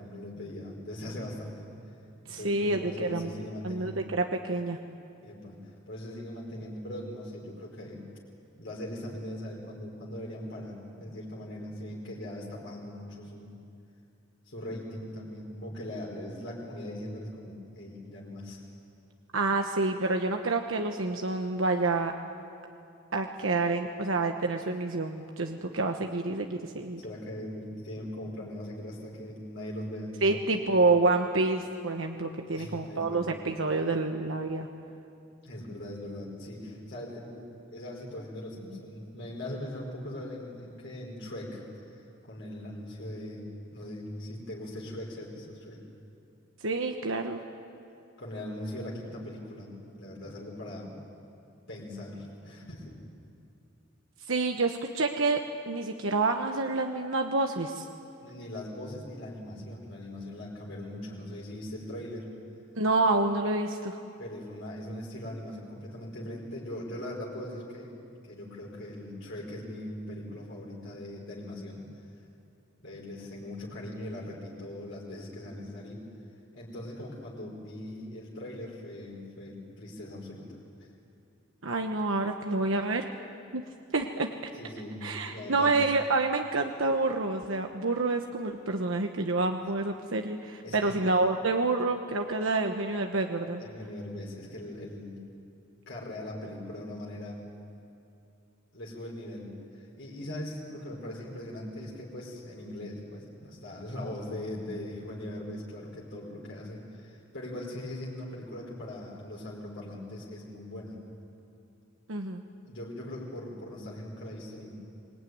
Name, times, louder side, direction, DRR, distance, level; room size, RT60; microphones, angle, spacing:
voice 1, 0.0-1.7 2.3-4.1 5.2-8.0 8.6-13.5 14.4-18.6 26.7-30.7 32.5-33.3 35.4-41.9 42.2-45.8 48.2-50.9 51.7-53.0 58.2-62.3 64.2-67.9 68.2-72.1 72.8-76.0 76.5-80.6 84.5-85.7 90.6-91.0 93.6-95.2 95.9-97.4 98.7-111.0 112.7-114.7, left 1 dB, 65° left, -3 dB, 5.0 m, -40 dB
voice 2, 2.3-3.3 3.6-4.8 19.3-22.1 23.1-27.0 30.2-34.7 46.6-47.4 54.3-57.9 62.8-64.0 81.6-83.1 83.5-83.6 83.9-84.3 85.0-93.6 112.1-112.4, right 3 dB, 80° right, 4 dB, 1.2 m, -28 dB
25.0 x 21.0 x 9.5 m, 2.6 s
head